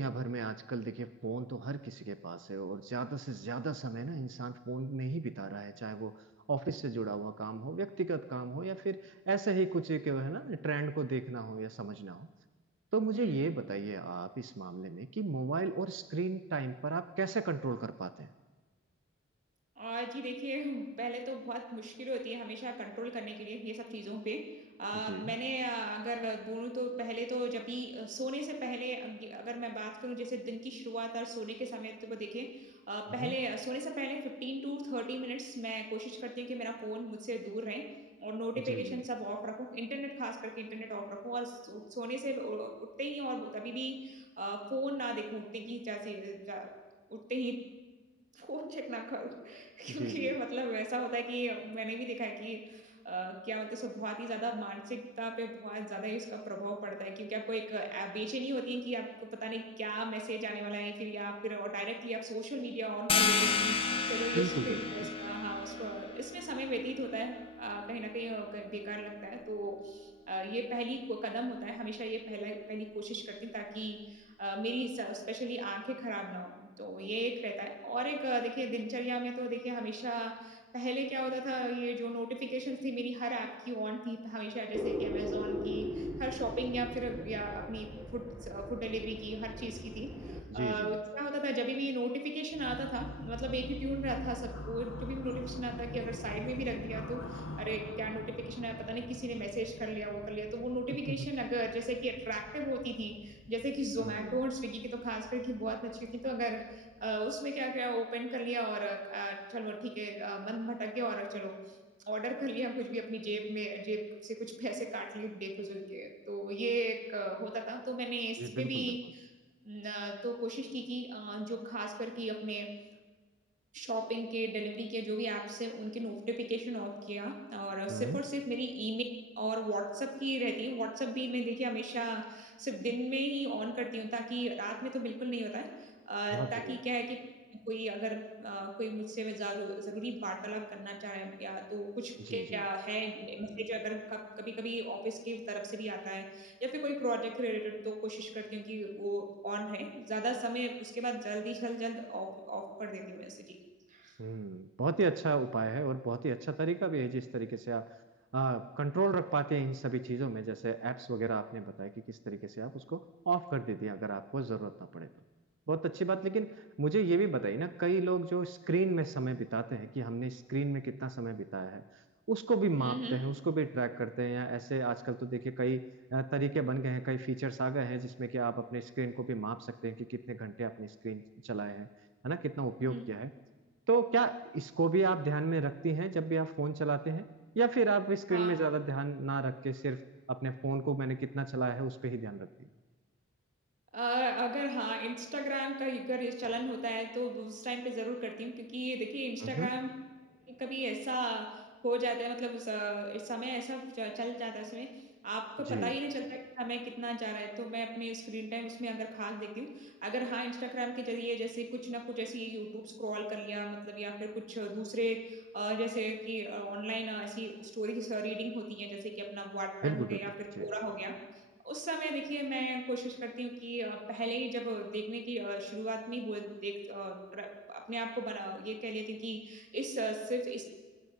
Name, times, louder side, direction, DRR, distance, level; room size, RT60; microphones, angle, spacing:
voice 1, 0.0-6.2 6.5-12.3 12.9-18.3 24.9-25.3 33.2-33.3 38.6-39.0 50.0-50.3 64.3-65.1 90.5-91.0 101.1-101.2 104.0-104.4 118.4-119.0 127.9-128.2 136.3-136.8 142.2-142.6 154.2-157.9 158.3-165.1 165.7-175.9 176.1-181.9 182.2-183.3 183.9-187.3 187.6-190.0 190.3-192.5 199.4-199.7 205.7-205.9 219.8-220.2 220.6-220.7, right 4 dB, 75° right, 14 dB, 0.7 m, -33 dB
voice 2, 19.8-24.4 24.8-37.9 38.2-46.7 47.1-47.6 48.3-111.6 112.1-119.3 119.6-122.7 123.7-129.0 129.4-137.2 137.5-153.5 153.9-154.2 172.8-173.2 182.9-183.0 188.3-188.5 193.9-199.9 200.5-204.9 205.2-221.1 221.6-230.6, right 1 dB, 40° right, 4 dB, 3.3 m, -37 dB
sound 1, 63.1-68.5, left 5 dB, 25° left, 1.7 m, -33 dB
sound 2, 84.7-90.4, left 1 dB, 15° right, 2.4 m, -39 dB
sound 3, 92.5-107.4, left 1 dB, 90° left, 1.9 m, -45 dB
22.5 x 21.0 x 9.5 m, 1.3 s
head